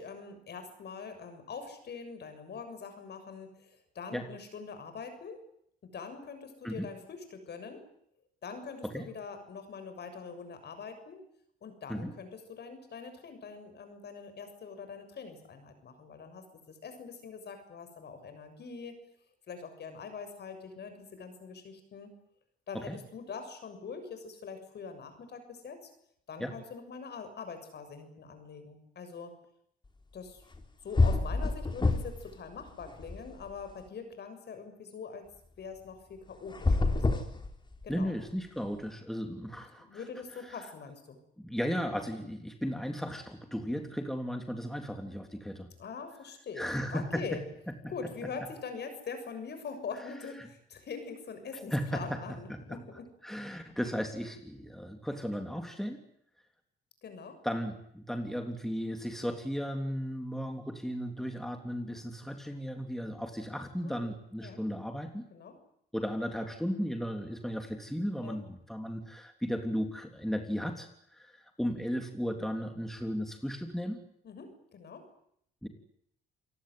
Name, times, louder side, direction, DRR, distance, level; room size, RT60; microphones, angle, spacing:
voice 1, 0.0-5.4 5.8-7.8 8.4-11.2 11.6-18.9 19.5-22.1 22.7-25.9 26.3-29.3 30.1-30.4 30.8-35.2 35.6-37.3 37.8-38.1 39.8-41.2 45.8-47.4 47.9-53.1 57.0-57.4 63.8-64.1 64.4-64.6 65.3-65.5 68.2-68.4 74.2-75.0, left 5 dB, 55° left, 8 dB, 6.9 m, -43 dB
sound 1, 30.5-30.6 30.9-32.3 32.6-33.7 36.5-38.0, left 3 dB, 25° left, 3.9 m, -27 dB
voice 2, 37.9-40.0 41.4-45.7 46.6-47.2 51.5-52.2 52.5-52.8 53.2-56.0 57.4-65.3 65.9-74.0 75.6-75.7, equal, ahead, 5 dB, 3.5 m, -35 dB
29.0 x 18.0 x 9.6 m, 0.70 s
cardioid pair, 90°, 20 cm